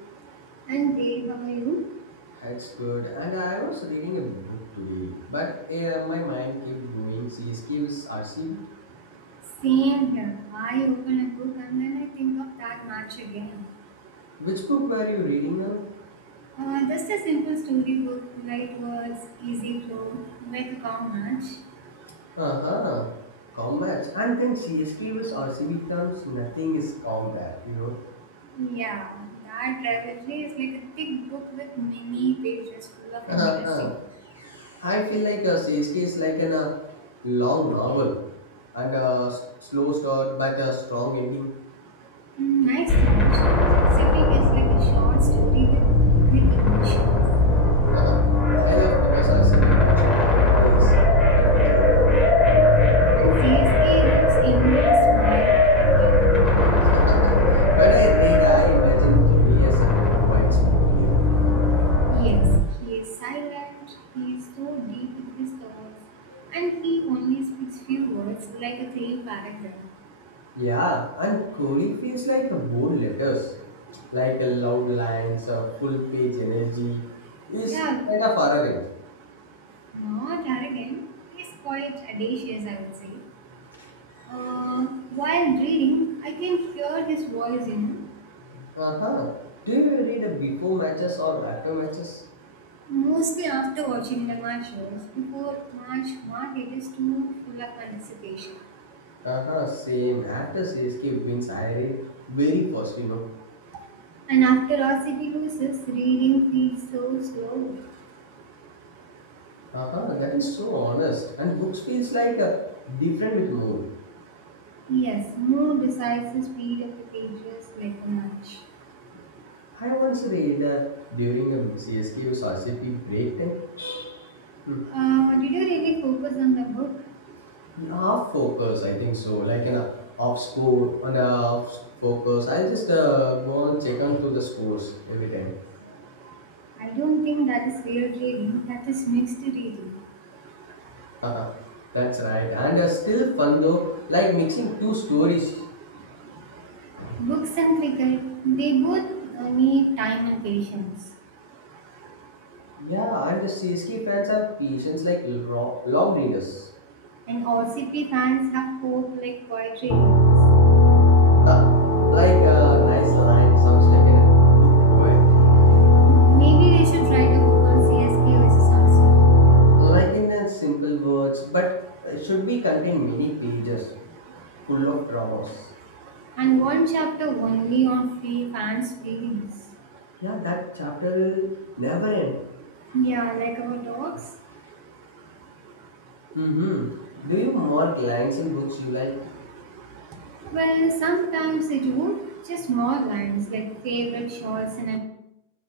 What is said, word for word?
And Dave, how are you? That's good. And I was reading a book today, but uh, my mind kept going. C S K vs R C B. Same here. I open a book and then I think of that match again. Which book were you reading now? Uh, just a simple storybook, light words, easy flow, like a calm match. Uh-huh. Combat. And then C S K vs R C B comes, nothing is combat, you know. Yeah, that rivalry is like a thick book with many pages full of interesting. Uh-huh. I feel like uh, C S K is like an uh, long novel and a s- slow start but a strong ending. Mm, nice thought. Sipping is like a short story with quick emotions. Uh-huh. I love because R C B match always dramatic. C S K looks in with a smile. When I read, I imagine Dhoni as a quite smooth. Yes, he is silent, he is so deep in his thoughts, and he only speaks few words like a clean paragraph. Yeah, and Kohli feels like a bold letters, like a loud lines, a full page energy. Is Yeah, kind of arrogant. not arrogant, he is quite audacious, I would say. Uh, while reading, I can hear his voice, you know. Uh-huh. Do you read a before matches or after matches? Mostly after watching the matches, before match market is too full of anticipation. Uh-huh, same. After C S K wins, I read very fast, you know. And after R C B loses, reading feels so slow. Uh-huh, that is so honest. And books feels like a different with mood. Yes, mood decides the speed of the pages like a match. I once read uh, during a C S K vs R C B break time. Hmm. Uh, did you really focus on the book? Half focus, I think so. Like an uh, off score on a off focus. I'll just uh, go and check on to the scores every time. I don't think that is real reading, that is mixed reading. Uh-huh. That's right. And uh, still fun though, like mixing two stories. Books and cricket, they both uh, need time and patience. Yeah, and the C S K fans have patience like ro- long readers. And R C P fans have hope like poetry readers. Huh. Like a nice line, sounds like in a book poem. Maybe we should write a book on C S K versus R C B. Like in a simple words, but it should be contain many pages, full of dramas. And one chapter only on free fans' feelings. Yeah, that chapter will never end. Yeah, like our dogs. Mm-hmm. Do you mark lines in books you like? Well, sometimes they do just more lines like favorite shorts and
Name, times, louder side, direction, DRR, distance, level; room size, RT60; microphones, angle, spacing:
voice 1, 0.7-1.8 9.6-12.3 12.6-13.5 16.6-19.1 19.4-20.1 20.4-21.4 28.6-29.1 29.5-30.7 31.0-32.6 33.1-33.6 42.4-43.3 43.7-45.8 46.3-46.9 53.2-54.8 55.1-55.5 56.0-56.1 62.1-62.4 62.8-63.7 64.2-65.1 65.4-65.9 66.5-67.4 67.9-69.7 77.6-78.0 79.9-81.0 81.7-83.1 84.3-88.0 92.9-95.0 95.3-98.0 98.2-98.4 104.3-107.7 114.9-116.8 117.1-118.3 124.9-126.9 136.8-140.0 147.2-150.9 157.3-160.1 166.1-169.1 176.4-179.4 182.9-184.1 190.5-192.1 192.5-195.0, right 4 dB, 45° right, 5 dB, 0.7 m, -25 dB
voice 2, 2.4-8.6 14.4-15.8 22.4-23.1 23.5-28.0 33.2-33.9 34.4-36.7 37.2-38.2 38.7-39.4 39.7-41.5 47.9-48.2 48.5-50.9 51.3-51.8 52.5-52.7 56.9-59.9 60.2-61.2 66.3-66.4 70.5-73.5 74.1-77.0 77.5-77.8 78.1-78.8 84.4-84.5 88.5-89.3 89.6-92.2 99.2-102.0 102.3-103.2 109.7-112.6 112.9-113.8 119.7-124.2 124.7-124.8 127.8-129.9 130.2-135.5 135.8-135.9 136.2-136.3 141.2-141.5 141.9-145.6 147.0-147.2 152.8-156.7 161.4-161.7 162.1-164.2 164.5-165.2 169.8-171.7 172.0-173.9 174.7-175.7 180.2-181.5 181.8-182.4 186.3-189.1, equal, 85° left, -1 dB, 1.0 m, -25 dB
sound 1, 42.9-62.6, left 2 dB, 15° left, 1.4 m, -18 dB
sound 2, 159.9-170.0, left 1 dB, 50° left, 1.0 m, -14 dB
6.0 x 2.6 x 3.4 m, 0.81 s
figure-of-eight pair, 90°, 0 cm